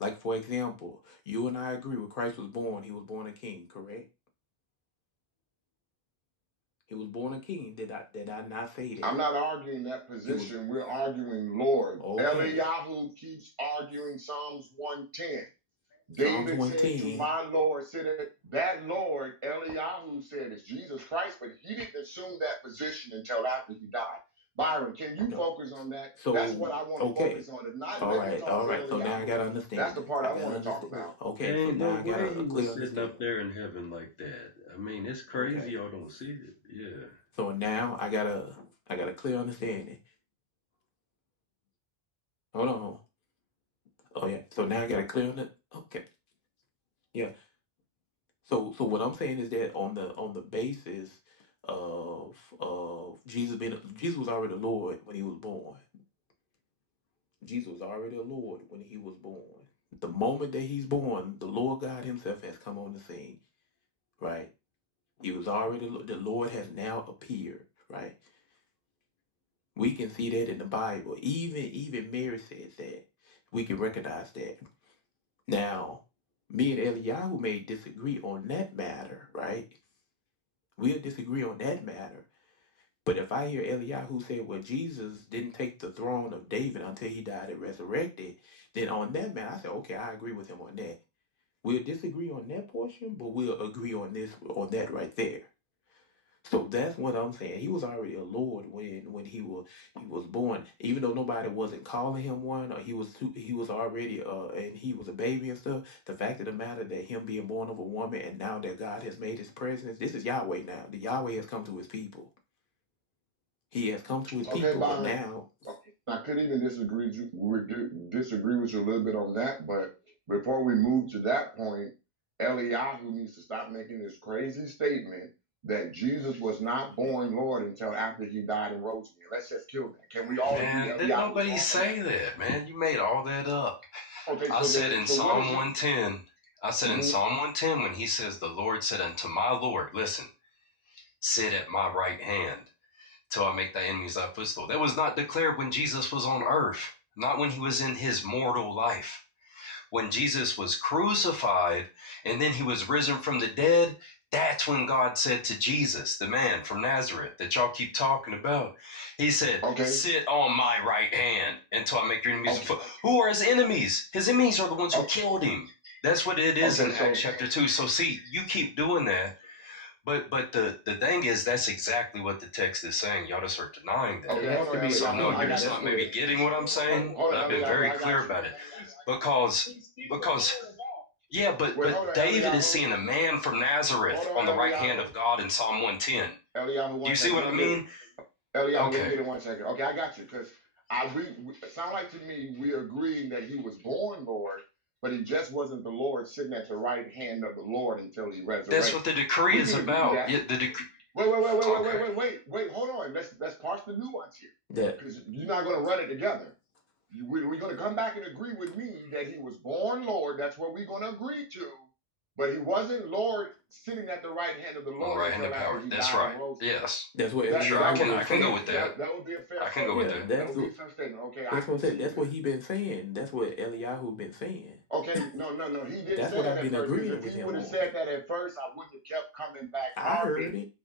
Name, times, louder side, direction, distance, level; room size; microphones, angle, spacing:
voice 1, 0.0-4.0 6.9-9.1 10.3-10.5 12.0-12.6 15.9-17.2 25.3-25.4 26.2-26.7 27.0-27.4 28.0-29.9 30.3-30.7 31.2-33.1 35.3-35.7 37.4-38.6 38.9-39.8 42.5-42.9 44.1-45.5 45.7-46.0 47.1-47.4 48.5-51.2 51.6-55.8 57.4-59.6 60.0-63.4 64.2-64.5 65.2-67.6 67.9-68.1 69.8-73.0 73.3-74.5 75.5-76.0 76.5-79.6 80.8-82.2 83.1-90.9 91.6-95.4 96.4-112.2 113.7-115.4 174.3-176.1 177.5-177.8 204.7-205.0 217.1-218.6 219.9-220.7 221.5-224.8 225.1-225.3 226.2-227.7 230.0-230.6, left 3 dB, 60° left, 0.8 m, -33 dB
voice 2, 9.0-15.5 16.1-24.2 24.6-29.3 29.8-31.1 114.4-115.1 115.6-115.8 116.1-119.9 120.3-121.9 122.4-125.3 125.6-131.9 134.3-135.6 136.8-137.2 159.6-160.0 162.5-162.7 164.9-165.1 165.8-165.9 166.6-167.4 167.7-167.8 174.3-175.8 176.9-178.4 181.7-182.8 184.1-185.1 186.5-187.8 188.5-190.6 190.9-194.6 195.0-198.9 199.5-200.3 201.1-204.5 205.0-206.5 207.1-211.8 212.4-216.8 217.5-220.0 220.4-222.2 224.9-230.5, right 2 dB, 40° right, 0.5 m, -32 dB
voice 3, 31.4-37.1 130.2-136.2 136.6-140.3 141.2-142.6 143.0-146.9 147.2-149.2 149.5-165.7 166.0-174.4 174.9-179.6 180.0-181.0 181.3-186.4 187.0-187.8 188.7-189.2 198.7-200.8 201.6-202.0 215.0-216.3 216.6-217.1 217.6-218.9 219.6-220.2, left 4 dB, 90° left, 1.0 m, -28 dB
2.6 x 2.3 x 2.5 m
omnidirectional pair, 1.0 m